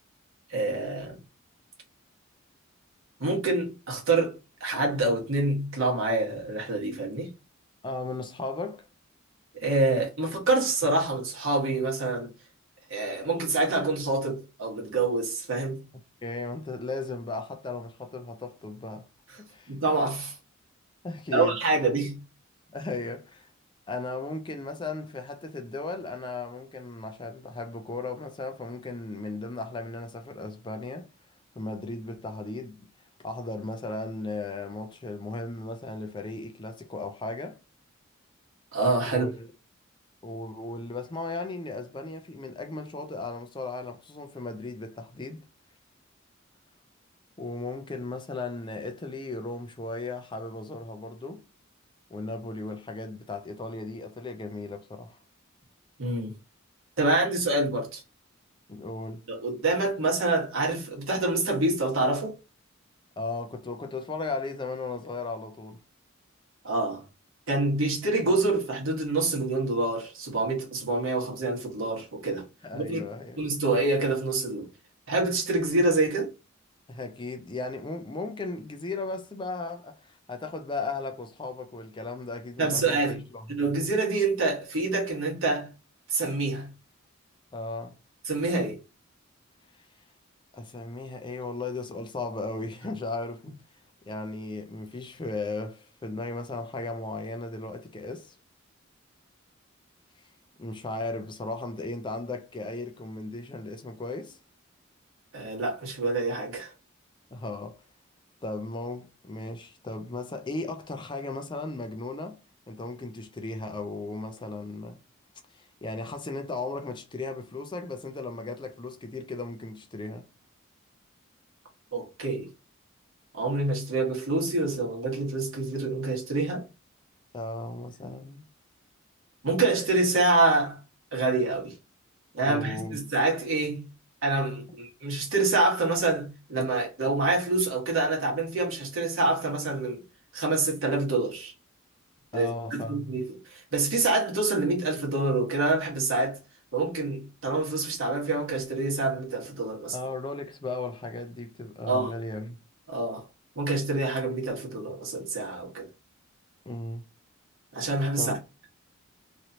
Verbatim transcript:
آه، ممكن اختار حد او اتنين يطلعوا معايا الرحله دي، فاهمني؟ اه، من اصحابك. آه، ما فكرتش الصراحه من صحابي مثلا. آه، ممكن ساعتها اكون خاطب او متجوز، فاهم؟ اوكي، ما انت لازم بقى حتى لو مش خاطب هتخطب بقى. طبعا. اول اكيد. حاجه دي. ايوه. انا ممكن مثلا في حتة الدول، انا ممكن عشان بحب كورة مثلا، فممكن من ضمن احلامي ان انا اسافر اسبانيا، في مدريد بالتحديد. احضر مثلا آه، ماتش مهم مثلا لفريقي، كلاسيكو او حاجة. اه، و... حلو. و... واللي بسمعه يعني ان اسبانيا في من اجمل شواطئ على مستوى العالم، خصوصا في مدريد بالتحديد. وممكن مثلا ايطالي، روم شوية حابب ازورها برضو. ونابولي والحاجات بتاعت ايطاليا دي، ايطاليا جميلة بصراحة. امم طب انا عندي سؤال برضه. نقول. لو قدامك مثلا، عارف بتحضر مستر بيست لو تعرفه؟ اه، كنت كنت بتفرج عليه زمان وانا صغير على طول. اه، كان بيشتري جزر في حدود النص مليون دولار، سبعمية سبعمية وخمسين الف دولار وكده، ممكن ايوه، ايوه. تكون استوائيه كده في نص ال... تحب تشتري جزيره زي كده؟ اكيد يعني، مم- ممكن جزيرة، بس بقى هتاخد بقى اهلك واصحابك والكلام ده، اكيد طب مش هتروح تعيش سؤال، لو لوحدك. الجزيره دي انت في ايدك ان انت تسميها، اه. تسميها ايه؟ اسميها ايه؟ والله ده سؤال صعب قوي. مش عارف. يعني مفيش في في دماغي مثلا حاجة معينة دلوقتي كاسم. مش عارف بصراحة. انت ايه؟ انت عندك اي ريكومنديشن لاسم كويس؟ آه لا، مش في بالي اي حاجه. اه. طب مو ماشي. طب مثلا ايه اكتر حاجة مثلا مجنونة انت ممكن تشتريها، او مثلا يعني حاسس ان انت عمرك ما تشتريها بفلوسك، بس انت لما جات لك فلوس كتير كده ممكن تشتريها؟ اوكي، عمري ما اشتريها بفلوسي، بس لو جات لي فلوس كتير ممكن اشتريها. اه، مثلا. ممكن اشتري ساعه غاليه قوي. يعني انا بحس او. الساعات ايه، انا م- مش هشتري ساعه اكتر مثلا، لما لو معايا فلوس او كده انا تعبان فيها، مش هشتري ساعه اكتر مثلا من خمس ست آلاف دولار. اه، فاهم. بس في ساعات بتوصل ل مية الف دولار وكده، انا بحب الساعات. فممكن طالما الفلوس مش تعبان فيها، ممكن اشتري لي ساعه ب مية الف دولار مثلا. اه، الرولكس بقى والحاجات دي بتبقى اه. غالية اوي. اه، ممكن اشتري لي حاجه ب مية الف دولار مثلا، ساعه او كده، امم. عشان بحب طب الساعات.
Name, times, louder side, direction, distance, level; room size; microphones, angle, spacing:
voice 1, 0.5-1.2 3.2-4.3 4.6-7.3 9.5-12.3 12.9-15.8 19.7-20.3 21.3-22.2 38.7-39.2 56.0-56.3 57.0-58.0 59.3-62.4 66.6-67.0 67.5-72.4 72.7-73.0 73.4-74.7 75.1-76.3 82.6-83.2 83.5-85.7 86.1-86.7 88.3-88.8 105.3-106.7 121.9-122.5 123.3-126.6 129.4-130.8 131.1-131.7 132.3-133.9 134.2-140.0 140.3-141.5 142.3-146.4 146.7-150.0 151.9-152.1 152.9-153.2 153.6-155.9 157.7-158.3, right 2 dB, 75° right, 1.3 m, -26 dB
voice 2, 7.8-8.9 16.2-19.1 19.4-19.7 21.0-21.6 22.7-23.5 23.9-31.1 31.6-32.9 33.2-37.6 39.1-39.5 40.2-45.4 47.4-51.4 52.1-55.2 58.7-59.3 63.2-65.8 72.6-73.4 76.9-83.4 87.5-88.0 89.8-89.9 90.5-93.6 94.1-98.3 100.6-104.4 107.3-107.8 108.4-112.4 112.7-115.0 115.5-120.3 127.3-128.4 132.5-133.0 142.3-143.1 149.9-152.6 156.7-157.0 158.2-158.4, left 3 dB, 25° left, 0.5 m, -36 dB
3.1 x 2.8 x 2.7 m
head